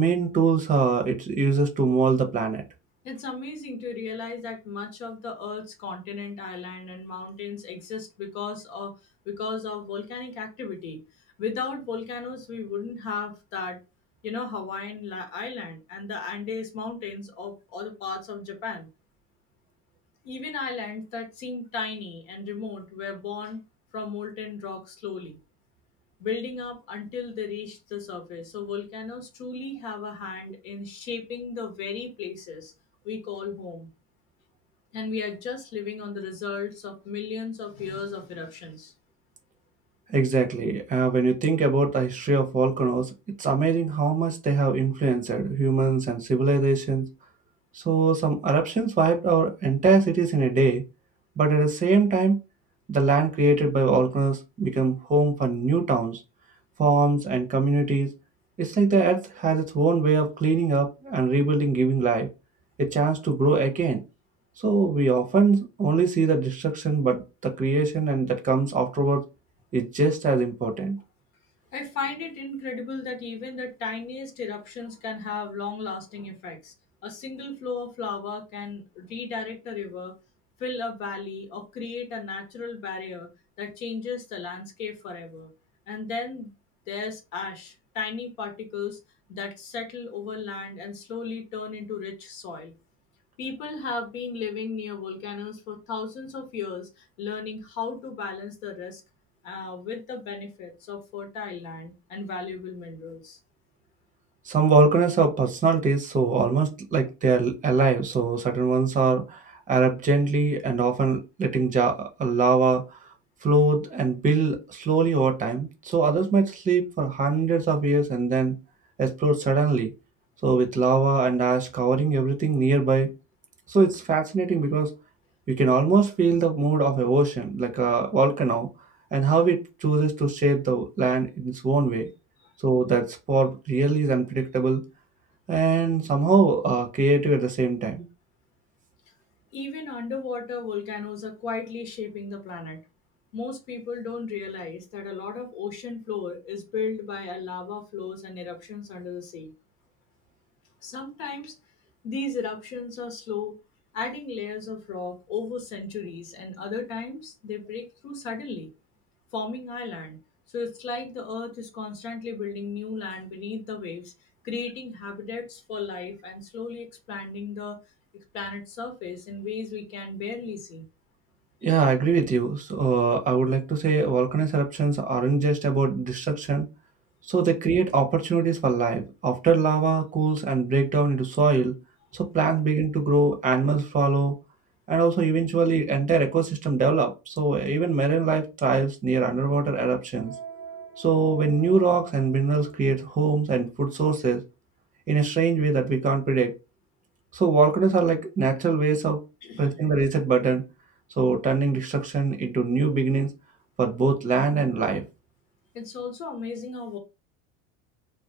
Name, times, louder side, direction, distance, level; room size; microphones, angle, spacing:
voice 1, 0.0-2.6 40.1-43.1 43.4-47.0 47.7-50.8 51.4-52.4 52.9-56.2 56.8-58.1 58.6-62.3 62.8-64.0 64.6-69.2 69.7-71.0 104.5-109.4 109.7-113.0 113.4-118.5 119.0-119.9 120.4-123.1 123.7-124.9 125.5-128.7 129.1-132.1 132.6-134.8 135.5-138.1 171.6-176.7 177.3-181.7 182.1-184.3 184.9-190.3 191.0-194.4 195.1-196.6 197.3-199.2 199.6-200.6 201.2-203.3 203.8-205.0, right 4 dB, 20° right, 0.5 m, -22 dB
voice 2, 3.0-8.9 9.3-11.0 11.4-13.8 14.2-18.9 20.2-23.6 23.9-25.4 26.2-32.7 33.0-33.9 34.9-38.9 71.7-76.7 77.0-80.1 80.6-83.3 83.6-85.5 85.9-86.5 86.9-89.0 89.3-92.7 93.4-99.0 99.4-103.4 139.5-142.8 143.3-149.5 150.8-151.5 152.0-153.6 153.9-158.7 159.3-160.2 160.5-164.1 164.4-167.8 168.3-170.9 171.6-171.8 199.4-199.8 205.7-207.0, left 5 dB, 90° left, 1.0 m, -35 dB
sound 1, 190.1-192.9, right 7 dB, 25° left, 0.8 m, -41 dB
2.3 x 2.2 x 2.6 m
supercardioid pair, 110°, 41 cm